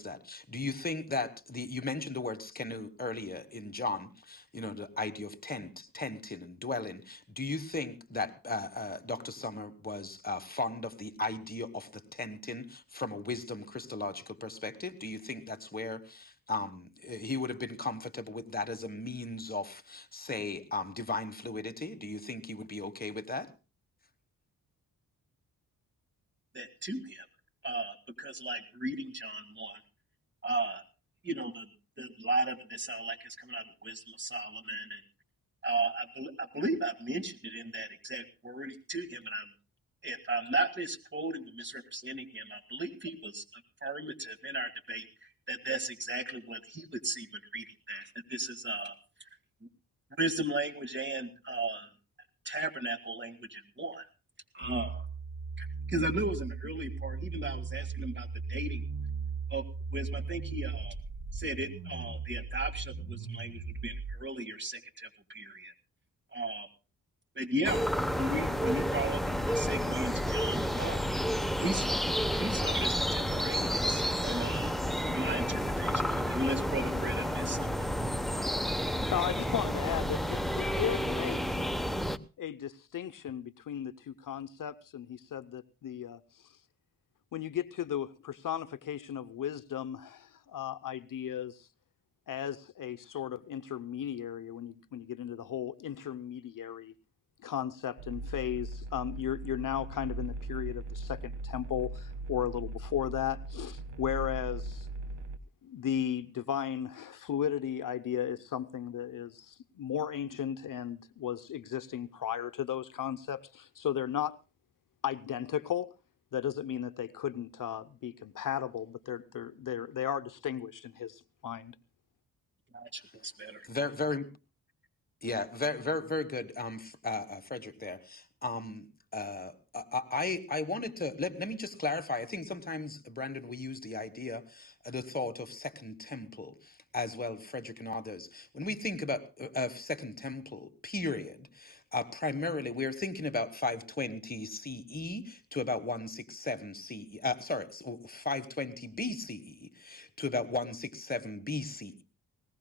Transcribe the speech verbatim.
that. Do you think that the you mentioned the word skenu earlier in John, you know, the idea of tent, tenting and dwelling. Do you think that uh, uh, Doctor Summer was uh, fond of the idea of the tenting from a wisdom Christological perspective? Do you think that's where um, he would have been comfortable with that as a means of, say, um, divine fluidity? Do you think he would be okay with that? That to him, uh, because like reading John one, uh, you know, the, the line of it that sounds like it's coming out of the wisdom of Solomon. And uh, I, be- I believe I mentioned it in that exact wording to him. And I'm, if I'm not misquoting or misrepresenting him, I believe he was affirmative in our debate that that's exactly what he would see when reading that, that this is uh, wisdom language and uh, tabernacle language in one. Uh, Because I knew it was in the early part, even though I was asking him about the dating of wisdom, I think he uh, said it. Uh, the adoption of the wisdom language would be an earlier Second Temple period. Uh, but yeah, when we, when we brought up the second one's John, he's he's contemporaneous in my interpretation, unless Brother Brett missed something. I just want to add a distinction between the two concepts, and he said that the uh, when you get to the personification of wisdom uh, ideas as a sort of intermediary, when you when you get into the whole intermediary concept and phase, um, you're you're now kind of in the period of the Second Temple or a little before that, whereas the divine fluidity idea is something that is more ancient and was existing prior to those concepts. So they're not identical. That doesn't mean that they couldn't uh, be compatible, but they're they're they're they are distinguished in his mind. Gotcha. That's better. Very very yeah very very very good, um, uh, uh, Frederick there. Um, uh, I, I wanted to, let, let me just clarify. I think sometimes, Brandon, we use the idea, uh, the thought of Second Temple as well, Frederick and others. When we think about uh, Second Temple period, uh, primarily we're thinking about five twenty C E to about one sixty-seven C E, uh, sorry, so five twenty B C E to about one sixty-seven B C E.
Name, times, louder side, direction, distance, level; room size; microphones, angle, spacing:
voice 1, 0.0-23.5 123.6-124.3 125.2-128.9 129.1-152.0, left 3 dB, 25° left, 1.3 m, -36 dB
voice 2, 26.5-27.3 27.6-29.8 30.4-30.8 31.2-31.7 32.0-35.0 35.6-39.5 40.0-45.1 45.5-48.9 50.2-51.9 52.5-54.1 54.5-55.1 55.6-58.8 59.5-59.6 59.9-60.9 61.3-65.7 66.3-66.7 67.4-67.8 68.2-69.2 69.5-71.0 71.6-71.9 72.3-74.7 75.1-77.7 122.7-123.7, right 2 dB, 30° right, 2.0 m, -36 dB
sound 1, 54.6-64.1, right 5 dB, 70° right, 3.7 m, -38 dB
sound 2, 67.6-82.2, equal, ahead, 0.9 m, -31 dB
voice 3, 79.1-81.4 82.4-86.2 87.3-91.7 92.3-96.9 97.4-104.9 105.6-114.4 115.0-115.9 116.3-121.7, left 10 dB, 60° left, 0.7 m, -35 dB
Synth Noise, 98.0-105.4, right 2 dB, 90° right, 1.2 m, -39 dB
20.5 x 19.0 x 2.2 m
cardioid pair, 70°, 37 cm